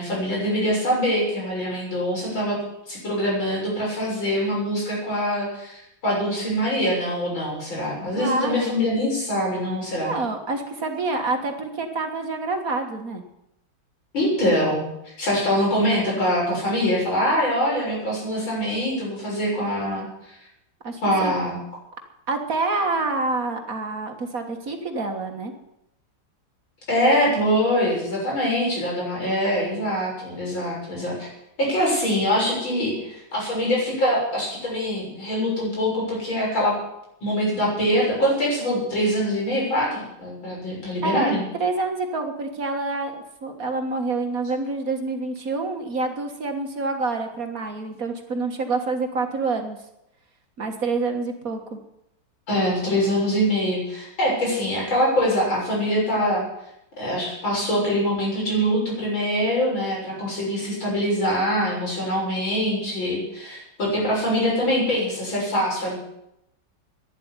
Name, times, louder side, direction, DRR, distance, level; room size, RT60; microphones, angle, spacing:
voice 1, 0.0-2.6 2.9-10.1 14.1-20.0 21.0-21.6 26.9-31.3 31.6-36.7 37.2-41.4 52.5-56.4 57.0-66.0, equal, 90° left, -3 dB, 7.7 m, -24 dB
voice 2, 8.2-8.7 10.0-13.2 20.8-21.3 22.3-25.5 41.0-41.3 41.6-49.8 50.6-51.8, right 3 dB, 50° right, 4 dB, 2.0 m, -27 dB
12.0 x 10.5 x 9.7 m, 0.84 s
omnidirectional pair, 2.1 m